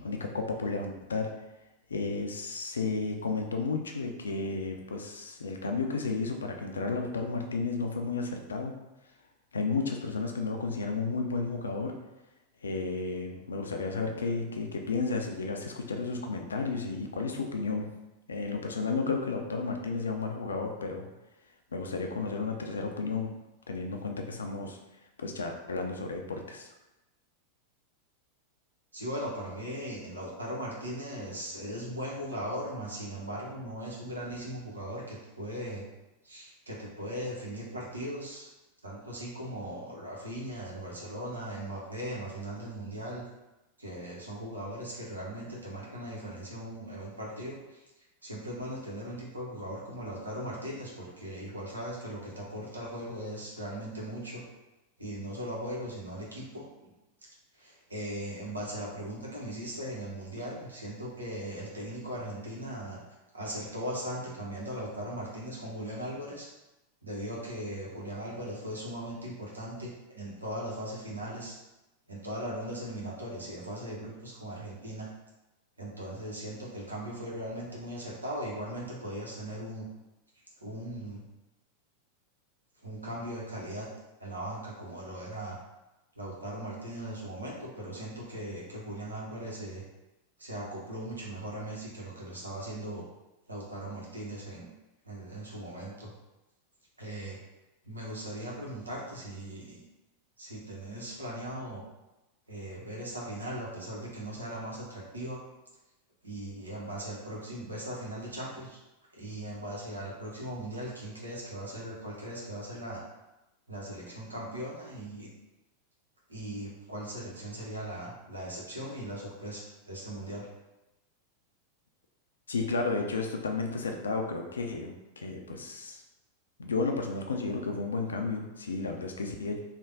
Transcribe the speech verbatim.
la única copa por levantar. Eh, se comentó mucho de que pues, el cambio que se hizo para que entrara Lautaro Martínez no fue muy acertado. Hay muchas personas que no lo consideran un muy buen jugador. Eh, me gustaría saber qué, qué, qué piensas, si llegaste a escuchar esos comentarios y cuál es tu opinión. Eh, en lo personal no creo que Lautaro Martínez sea un mal jugador, pero me gustaría conocer una tercera opinión, teniendo en cuenta que estamos pues, ya hablando sobre deportes. Sí, bueno, para mí Lautaro Martínez es buen jugador, mas sin embargo no es un grandísimo jugador que te puede, que te puede definir partidos, tanto así como Rafinha en Barcelona, Mbappé en la final del Mundial, que son jugadores que realmente te marcan la diferencia en un, en un partido. Siempre es bueno tener un tipo de jugador como Lautaro Martínez, porque igual sabes que lo que te aporta al juego es realmente mucho, y no solo al juego, sino al equipo. Eh, en base a la pregunta que me hiciste en el Mundial, siento que el técnico de Argentina acertó bastante cambiando a Lautaro Martínez con Julián Álvarez, debido a que Julián Álvarez fue sumamente importante en todas las fases finales, en todas las rondas eliminatorias y de fase de grupos con Argentina. Entonces siento que el cambio fue realmente muy acertado, e igualmente podías tener un, un, un cambio de calidad en la banca como lo era Lautaro Martínez en su momento, pero siento que, que Julián Álvarez se, se acopló mucho mejor a Messi que lo que lo estaba haciendo Lautaro Martínez en, en, en su momento. Eh, me gustaría preguntarte si, si tenés planeado eh, ver esta final, a pesar de que no sea la más atractiva, y en base al próximo, esta final de Champions, y en base al próximo Mundial, ¿quién crees que va a ser, cuál crees que va a ser la, la selección campeona, y y cuál selección sería la, la decepción y la sorpresa de este Mundial? Sí, claro, de hecho es totalmente acertado. Creo que, que pues, yo en lo personal considero que fue un buen cambio. Sí, la verdad es que sí,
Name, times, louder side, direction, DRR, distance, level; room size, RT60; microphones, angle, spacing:
voice 1, 0.0-1.3 1.9-8.7 9.5-11.9 12.6-17.9 18.3-21.1 21.7-23.3 23.7-24.8 25.2-26.7 122.5-126.0 126.6-129.6, left 4 dB, 70° left, 3 dB, 0.4 m, -32 dB
voice 2, 28.9-35.9 36.2-38.5 38.8-43.2 43.8-47.8 48.2-54.4 55.0-56.9 57.5-63.0 63.3-66.5 67.0-71.6 72.1-75.1 75.8-79.9 80.6-81.2 82.8-83.9 84.2-85.6 86.2-89.8 90.4-93.1 93.5-94.7 95.0-96.1 97.0-97.4 97.8-99.8 100.4-101.8 102.5-105.4 106.2-108.8 109.1-113.0 113.7-115.3 116.3-120.5, right 1 dB, 80° right, -4 dB, 0.9 m, -39 dB
3.3 x 2.2 x 3.7 m, 1.0 s
figure-of-eight pair, 90°, 0 cm